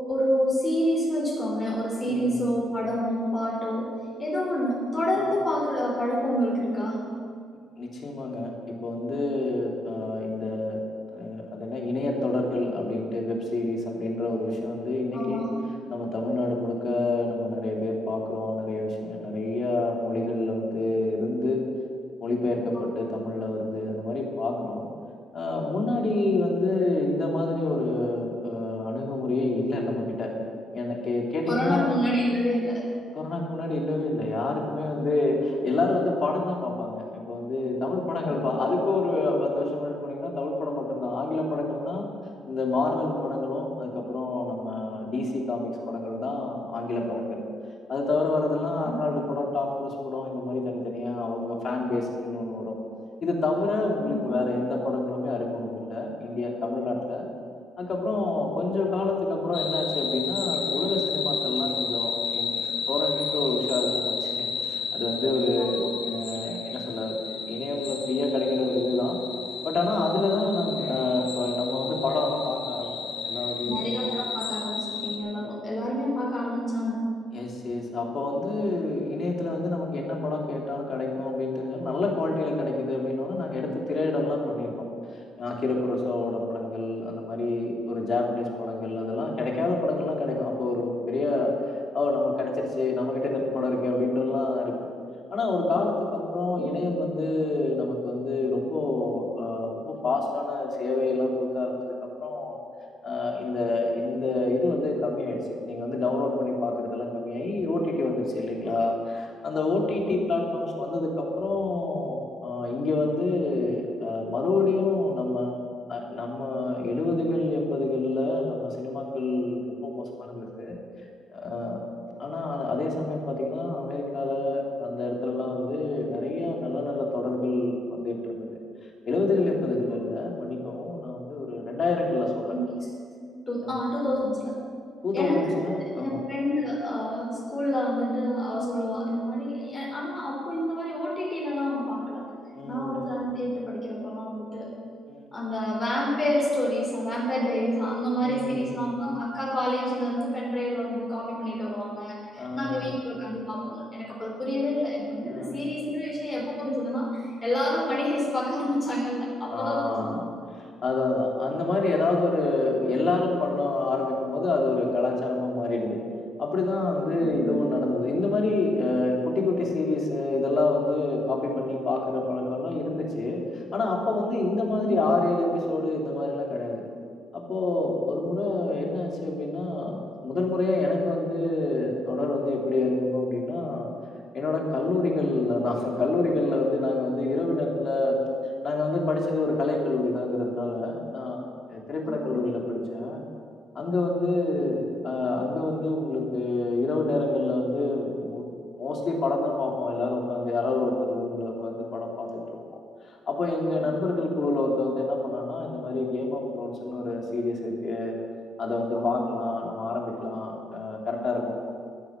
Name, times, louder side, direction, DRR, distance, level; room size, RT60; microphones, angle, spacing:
voice 1, 0.1-3.9 4.2-7.1 15.1-15.5 31.5-32.9 38.3-38.4 47.0-47.2 48.8-49.0 54.0-54.2 65.6-65.9 73.6-77.0 96.6-96.7 132.5-132.6 133.5-134.6 135.1-142.2 142.7-144.7 145.3-160.1 167.2-167.4 174.8-174.9 192.0-192.3 194.6-194.7 203.8-203.9 208.9-209.1, equal, 25° left, -4 dB, 4.0 m, -28 dB
voice 2, 2.0-2.3 7.8-8.5 8.8-10.8 11.1-15.4 15.9-21.6 22.2-24.8 25.3-30.3 30.7-31.9 33.1-42.0 42.5-47.4 47.9-52.7 53.2-57.3 57.8-64.3 64.6-69.2 69.6-72.9 73.2-73.9 75.4-75.5 77.3-84.9 85.4-91.5 91.9-94.7 95.3-102.6 103.0-115.6 115.9-120.8 121.3-121.8 122.2-128.5 129.1-132.5 133.6-133.7 135.0-136.2 142.5-143.0 145.1-145.3 148.2-148.9 152.4-153.0 155.2-155.7 159.5-160.3 160.8-166.0 166.4-176.8 177.3-180.0 180.2-183.9 184.3-188.2 188.6-191.4 191.7-193.2 193.7-198.5 198.8-202.8 203.3-208.1 208.6-211.5, left 2 dB, 50° left, 0 dB, 3.1 m, -27 dB
sound 1, 59.5-75.2, left 7 dB, 85° left, 1.7 m, -32 dB
12.5 x 10.0 x 7.5 m, 2.2 s
cardioid pair, 90°, 0 cm